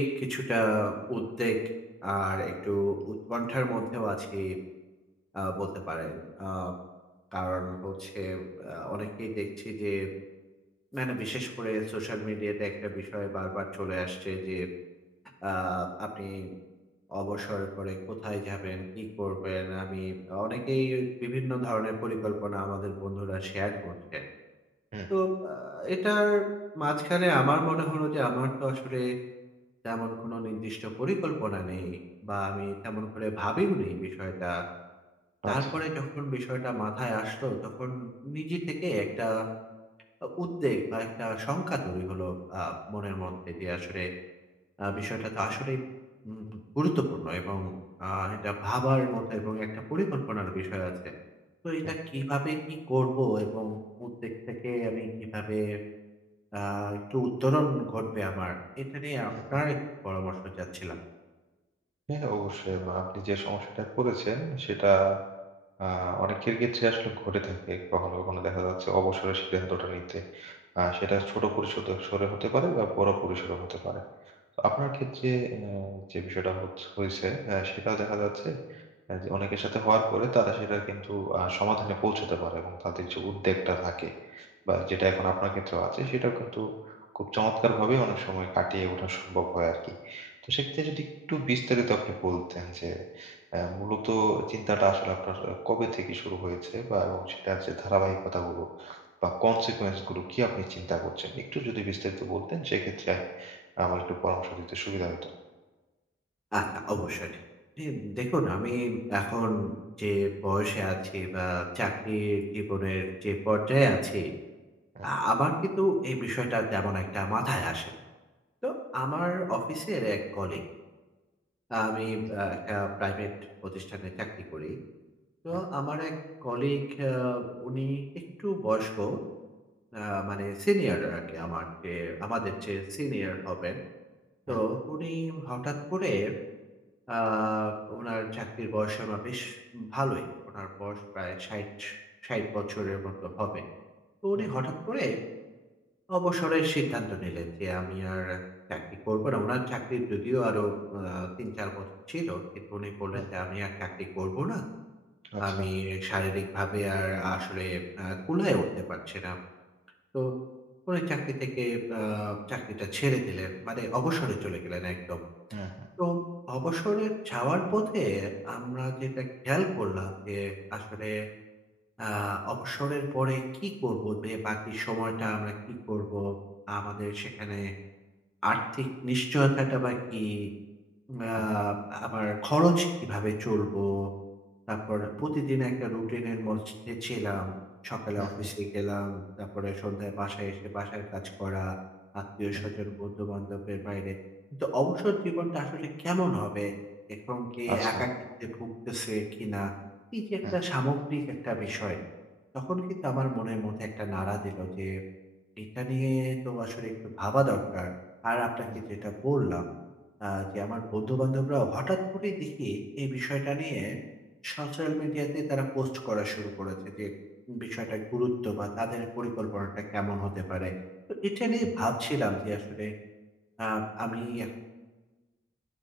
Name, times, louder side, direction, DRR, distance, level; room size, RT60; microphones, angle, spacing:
voice 1, 0.0-1.6 2.0-4.6 5.3-6.7 7.3-10.1 10.9-14.7 15.4-16.5 17.1-18.0 18.2-24.2 25.1-26.5 26.7-29.1 29.8-34.6 35.5-39.4 40.2-44.1 44.8-45.8 46.2-47.7 48.0-51.1 51.6-54.1 54.6-55.8 56.5-59.8 60.0-61.0 106.5-107.3 107.8-109.7 110.0-114.3 115.0-117.9 118.6-120.6 121.7-123.3 123.6-124.8 125.4-126.1 126.4-128.1 128.4-129.2 129.9-133.8 134.5-136.3 137.1-140.3 140.5-142.0 142.2-143.6 144.2-145.2 146.1-148.4 148.7-148.8 149.1-152.4 152.7-153.9 154.2-154.6 155.4-159.4 160.1-160.3 160.9-165.2 166.0-166.2 166.5-171.3 172.0-175.5 175.9-176.4 176.7-177.7 178.4-180.5 181.1-184.1 184.7-186.6 186.9-187.5 187.8-191.7 192.1-194.2 194.6-196.7 197.1-198.1 198.4-199.7 200.1-202.0 202.5-205.0 205.6-206.9 207.2-207.9 208.2-209.7 210.2-212.0 212.2-214.0 214.4-217.1 217.5-220.7 221.2-222.9 223.6-224.5, equal, ahead, 0 dB, 0.8 m, -31 dB
voice 2, 35.4-35.8 51.8-51.9 59.3-59.4 62.1-65.2 65.8-74.0 74.6-78.8 79.1-105.3 115.0-115.1 134.5-134.6 144.4-144.5 153.1-153.3 155.3-155.5 165.5-165.9 188.2-188.5 197.7-198.0 200.4-200.5, right 3 dB, 35° right, 3 dB, 0.3 m, -30 dB
10.5 x 3.8 x 3.5 m, 1.2 s
head